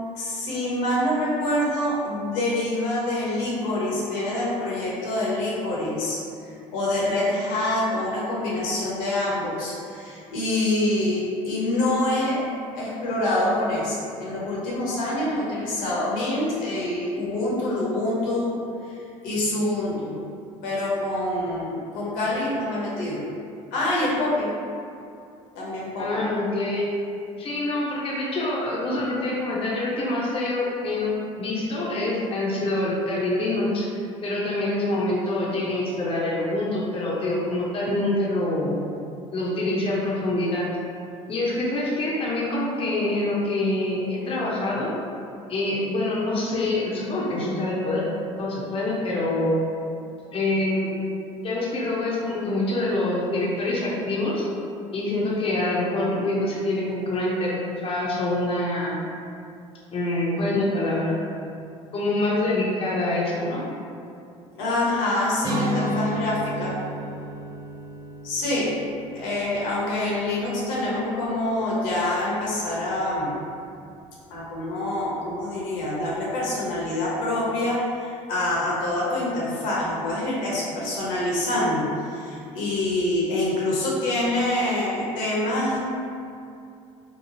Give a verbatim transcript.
si mal no recuerdo, deriva de Licorice, viene del proyecto de Licorice o de Red Hat o una combinación de ambos, y, y no he explorado con eso. En los últimos años he utilizado Mint, eh, Ubuntu, Lubuntu y Subuntu, pero con, con Kali no me he metido. Ah, y el Poppy, también Ah, Poppy. ok. Sí, no, porque de hecho, justo te iba a comentar, yo el que más he, he visto es, han sido el Kali Linux, pero también en su momento llegué a instalar el Ubuntu, pero te digo, como tal nunca lo, lo utilicé a profundidad. Y es que, ¿sabes qué? También como que en lo que he trabajado, eh, bueno, no sé, supongo que sí se ha de poder, porque todo se puede, pero eh, ya ves que luego es como que mucho de los directorios activos y siento que a lo mejor bien no se tiene como que una interfaz o una, mm, ¿cuál es la palabra? Como más dedicada a eso, ¿no? Ajá, sí, la interfaz gráfica. Sí, eh, aunque en Linux tenemos como ya empezar a, a ¿cómo, cómo diría? Darle personalidad propia a, a toda tu interfaz, puedes ir eso, personalizando. Y, e incluso tiene temas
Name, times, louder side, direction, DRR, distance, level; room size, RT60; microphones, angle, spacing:
voice 1, 0.1-12.4 12.7-18.5 18.8-18.9 19.2-20.1 20.6-23.2 23.7-24.5 25.5-26.2 64.5-66.7 68.2-68.7 69.1-73.3 74.3-85.8, left 1 dB, 65° left, -6 dB, 0.8 m, -26 dB
voice 2, 26.0-26.9 27.4-33.8 34.2-38.8 39.3-40.6 41.3-44.9 45.5-48.0 48.4-49.6 50.3-50.9 51.4-54.5 54.9-59.1 59.9-61.2 61.9-63.6, left 2 dB, 30° left, -6 dB, 0.6 m, -25 dB
Guitar, 65.4-71.2, equal, 20° right, 0.4 m, -32 dB
2.9 x 2.2 x 2.6 m, 2.5 s
hypercardioid pair, 65°, 17 cm